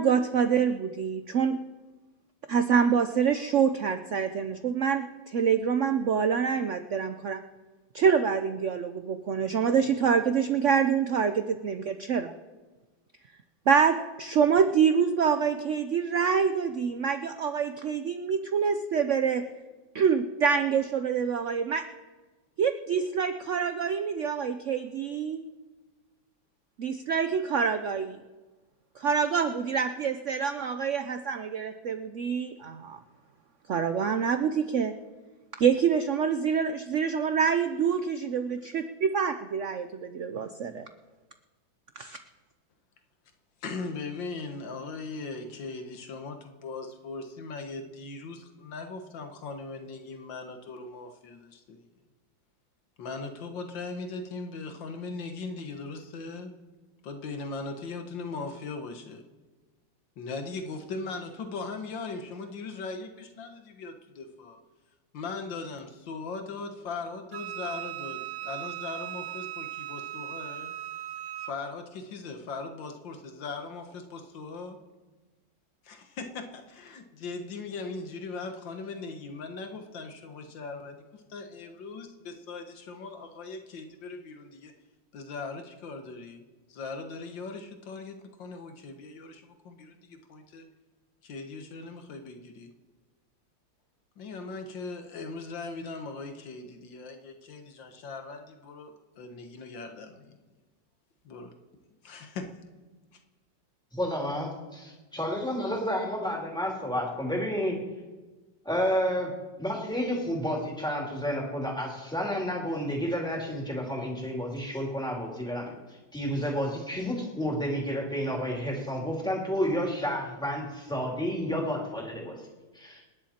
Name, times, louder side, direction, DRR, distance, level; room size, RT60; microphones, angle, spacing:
voice 1, 0.0-1.6 2.5-7.4 7.9-12.3 13.7-19.4 19.9-21.8 22.6-25.4 26.8-28.2 29.0-33.0 33.7-34.9 35.6-40.9 42.0-42.2, right 6 dB, 80° right, 8 dB, 0.6 m, -26 dB
voice 2, 43.6-51.9 53.0-56.5 57.0-59.2 60.2-64.6 65.1-70.7 71.4-74.8 75.8-84.7 85.1-86.4 86.7-90.6 91.2-92.7 94.2-100.4 101.2-101.5 102.0-102.6, left 3 dB, 70° left, 6 dB, 2.0 m, -39 dB
Wind instrument woodwind instrument, 67.3-71.6, right 12 dB, 60° right, 1.0 m, -38 dB
voice 3, 103.9-107.9 108.6-115.7 116.1-122.4 122.7-123.0, equal, ahead, -1 dB, 2.6 m, -30 dB
27.0 x 10.5 x 4.3 m, 1.3 s
omnidirectional pair, 2.1 m